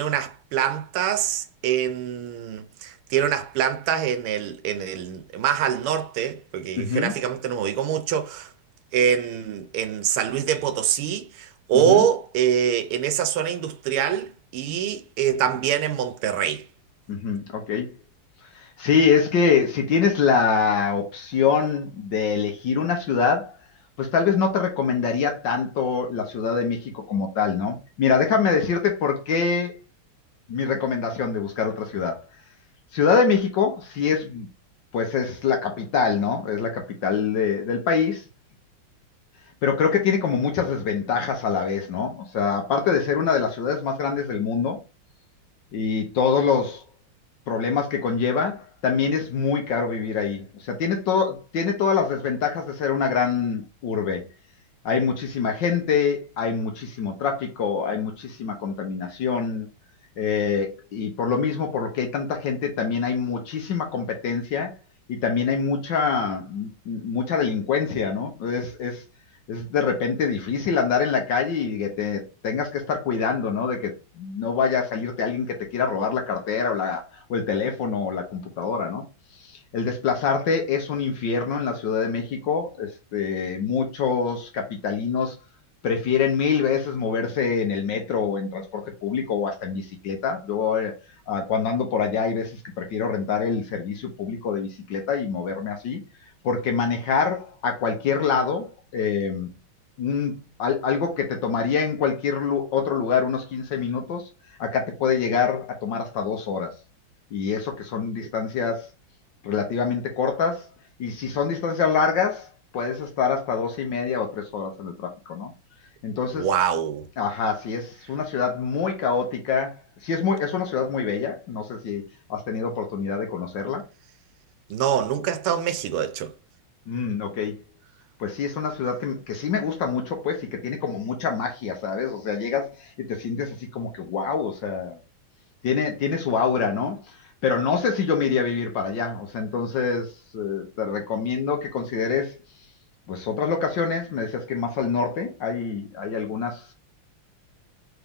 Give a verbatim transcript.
unas plantas en... Tiene unas plantas en el, en el más al norte, porque uh-huh. geográficamente no me ubico mucho, en, en San Luis de Potosí uh-huh. o eh, en esa zona industrial y eh, también en Monterrey. Uh-huh. Ok. Sí, es que si tienes la opción de elegir una ciudad, pues tal vez no te recomendaría tanto la Ciudad de México como tal, ¿no? Mira, déjame decirte por qué mi recomendación de buscar otra ciudad. Ciudad de México sí es, pues es la capital, ¿no? Es la capital de, del país, pero creo que tiene como muchas desventajas a la vez, ¿no? O sea, aparte de ser una de las ciudades más grandes del mundo y todos los problemas que conlleva, también es muy caro vivir ahí. O sea, tiene, todo, tiene todas las desventajas de ser una gran urbe. Hay muchísima gente, hay muchísimo tráfico, hay muchísima contaminación, Eh, y por lo mismo, por lo que hay tanta gente, también hay muchísima competencia y también hay mucha, mucha delincuencia, ¿no? Es, es, es de repente difícil andar en la calle y que te tengas que estar cuidando, ¿no? De que no vaya a salirte alguien que te quiera robar la cartera o, la, o el teléfono o la computadora, ¿no? El desplazarte es un infierno en la Ciudad de México. Este, muchos capitalinos prefieren mil veces moverse en el metro o en transporte público o hasta en bicicleta. Yo eh, cuando ando por allá hay veces que prefiero rentar el servicio público de bicicleta y moverme así, porque manejar a cualquier lado, eh, un, al, algo que te tomaría en cualquier lu- otro lugar unos quince minutos, acá te puede llegar a tomar hasta dos horas. Y eso que son distancias relativamente cortas, y si son distancias largas, puedes estar hasta dos y media o tres horas en el tráfico, ¿no? Entonces, wow. Ajá, sí, es una ciudad muy caótica. Sí, es, muy, es una ciudad muy bella. No sé si has tenido oportunidad de conocerla. No, nunca he estado en México, de hecho. Mm, ok. Pues sí, es una ciudad que, que sí me gusta mucho, pues, y que tiene como mucha magia, ¿sabes? O sea, llegas y te sientes así como que wow, o sea, tiene, tiene su aura, ¿no? Pero no sé si yo me iría a vivir para allá. O sea, entonces, eh, te recomiendo que consideres pues otras locaciones. Me decías que más al norte hay, hay algunas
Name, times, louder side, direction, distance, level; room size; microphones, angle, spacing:
voice 1, 0.0-8.5 8.9-16.7 116.3-117.0 124.7-126.3, right 9 dB, 85° right, 1.6 m, -24 dB
voice 2, 6.7-7.1 11.7-12.0 17.1-17.9 18.5-23.5 24.0-29.7 30.5-32.2 32.9-34.5 34.9-38.2 39.6-44.8 45.7-46.8 47.5-54.2 54.8-59.7 60.2-64.7 65.1-69.0 69.5-79.0 79.5-85.3 85.8-90.9 91.3-96.0 96.4-99.5 100.0-104.2 104.6-106.7 107.3-108.9 109.4-110.7 111.0-112.5 112.7-115.5 116.0-116.5 117.2-119.7 120.0-122.0 122.3-123.8 126.9-127.6 128.2-135.0 135.6-137.0 137.4-142.3 143.1-146.7, left 6 dB, 65° left, 1.4 m, -25 dB
3.9 x 3.5 x 3.5 m
omnidirectional pair, 2.4 m